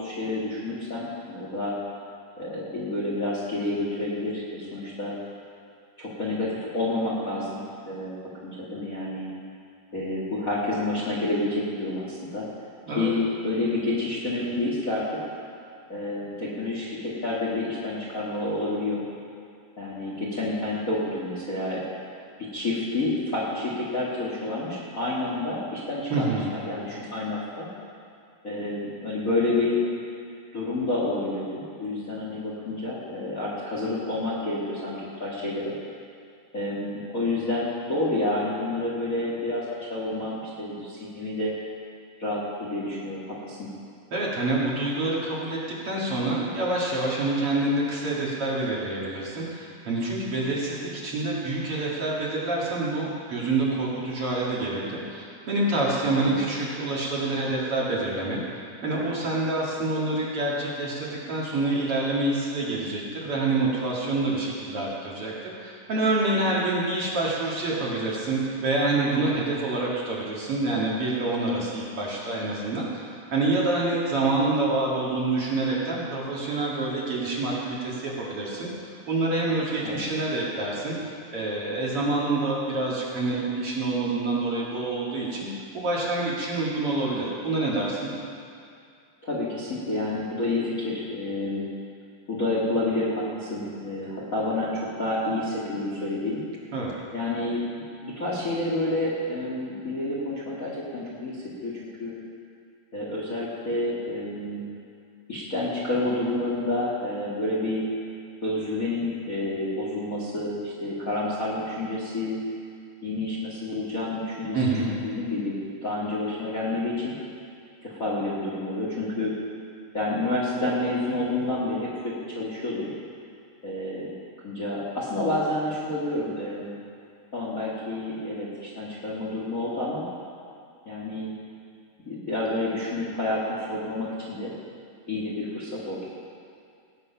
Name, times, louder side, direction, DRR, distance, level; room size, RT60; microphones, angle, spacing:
voice 1, 0.0-1.7 2.4-5.1 6.0-7.6 7.9-8.2 8.4-9.3 9.9-12.5 12.9-15.0 15.9-19.0 19.8-21.8 22.5-27.7 28.4-29.8 30.5-35.7 36.5-41.5 42.2-43.7 56.1-56.4 79.8-80.0 89.2-91.7 92.3-96.4 97.1-101.7 102.0-102.1 102.9-104.6 105.3-107.8 108.4-112.4 113.0-117.1 117.8-119.3 119.9-122.9 123.6-124.1 124.4-126.8 127.3-130.0 130.8-131.3 132.0-134.5 135.1-136.1, left 2 dB, 35° left, -5 dB, 1.5 m, -29 dB
voice 2, 26.1-26.5 44.1-45.6 45.8-78.7 79.1-81.0 81.3-85.5 85.7-88.1 96.7-96.9 114.5-115.0, right 2 dB, 45° right, -5 dB, 2.6 m, -27 dB
18.0 x 8.2 x 5.7 m, 2.3 s
omnidirectional pair, 3.9 m